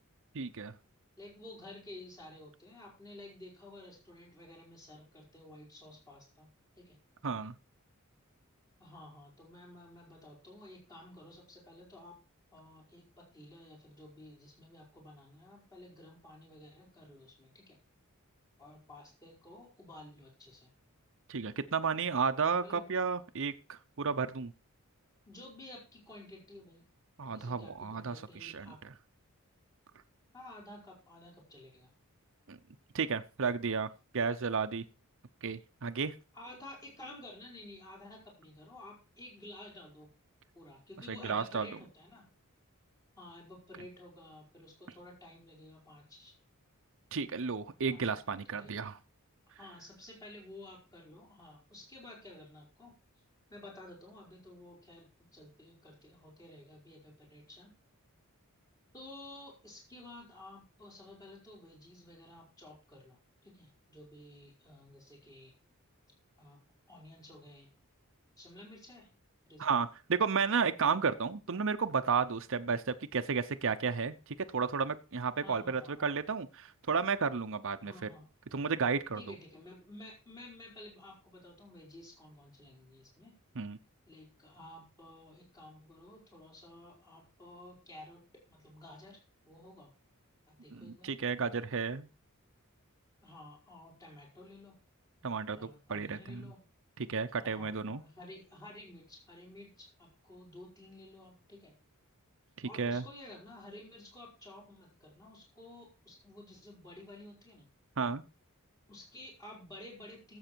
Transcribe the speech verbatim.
ठीक है। लाइक वो घर के ही सारे होते हैं, आपने लाइक देखा होगा रेस्टोरेंट वगैरह में सर्व करते हैं वाइट सॉस पास्ता, ठीक है। हाँ। हाँ हाँ, तो मैं मैं मैं बताता हूँ, एक काम करो, सबसे पहले तो आप अ, एक पतीला या फिर जो भी जिसमें भी आपको बनाना है, आप पहले गर्म पानी वगैरह कर लो उसमें, ठीक है। और पास्ते को उबाल लो अच्छे से। ठीक है, कितना पानी, आधा कप मतलब या एक पूरा भर दूँ? जो भी आपकी क्वांटिटी है भाई, जैसे आधा, कि आपको आधा कितने चाहिए सफिशिएंट आप। है। हाँ, आधा कप, आधा कप चलेगा। ठीक है, रख दिया, गैस जला दी। ओके, आगे? आधा, एक काम करना, नहीं नहीं आधा कप नहीं करो, आप एक गिलास डाल दो पूरा, क्योंकि अच्छा, एक वो गिलास डाल एवापोरेट दूँ? होता है ना। हाँ, ओके। एवापोरेट होगा, फिर उसको थोड़ा टाइम लगेगा, पाँच ठीक है, लो, एक पाँच गिलास पानी मिनट कर दिया। लगेगा। हाँ, सबसे पहले वो आप कर लो। हाँ, उसके बाद क्या करना आपको, मैं बता देता हूँ। अभी तो वो खैर चलते करते होते रहेगा अभी एवेपोरेशन। तो इसके बाद आप सबसे पहले तो वेजीज वगैरह आप चॉप कर लो, ठीक है। जो भी अ, जैसे कि ऑनियंस हो गए, शिमला मिर्च है फ्रिज में। हाँ, देखो मैं ना एक काम करता हूँ, तुमने मेरे को बता दो स्टेप बाय स्टेप कि कैसे कैसे क्या क्या है, ठीक है? थोड़ा थोड़ा मैं यहाँ पे हाँ कॉल पे हाँ रहते हाँ हुए कर लेता हूँ। थोड़ा मैं कर लूंगा बाद में हाँ फिर, हाँ। कि तुम मुझे गाइड कर ठीक है दो। ठीक है, मैं मैं मैं मैं पहले आपको बताता हूँ वेजीज कौन कौन से लगेंगे इसमें। हम्म। लाइक आप अ, एक काम करो, थोड़ा सा आप कैरेट मतलब गाजर, वो होगा, आप देखो एक बार। ठीक है, गाजर है। हाँ, और टमाटो ले लो, टमाटर तो और पड़े अनियन रहते ले लो। हैं। ठीक है, कटे हुए हैं दोनों। और हरी हरी मिर्च, हरी मिर्च आपको दो तीन ले लो आप, ठीक है। ठीक और है। उसको क्या करना, हरी मिर्च को आप चॉप मत करना उसको, उसको वो जिस जो बड़ी वाली होती है ना, हाँ। उसके आप बड़े बड़े तीन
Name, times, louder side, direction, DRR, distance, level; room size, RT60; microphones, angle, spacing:
voice 1, 0.3-0.7 7.2-7.5 21.3-24.5 27.2-28.7 32.5-32.6 32.9-34.8 35.4-36.1 41.1-41.7 47.1-49.0 69.6-77.9 78.5-79.2 83.6-83.8 90.7-92.1 95.2-96.4 97.0-98.0 102.6-103.0 108.0-108.2, right 5 dB, 60° right, 8 dB, 0.7 m, -33 dB
voice 2, 1.2-6.5 6.7-7.0 8.8-12.2 12.5-17.8 18.6-20.7 22.5-23.0 25.3-26.9 27.2-28.8 30.3-31.9 36.3-40.1 40.5-42.3 43.2-46.3 47.9-48.7 49.6-52.9 53.5-57.7 58.9-65.5 66.4-66.6 66.9-67.7 68.4-69.1 69.5-69.8 75.4-76.1 77.8-78.3 79.1-83.4 84.1-89.2 89.5-89.9 90.5-91.1 93.2-94.7 95.5-96.6 97.4-101.7 102.6-107.7 108.9-110.4, left 1 dB, 15° left, -4 dB, 4.9 m, -52 dB
13.0 x 8.0 x 4.5 m, 0.33 s
head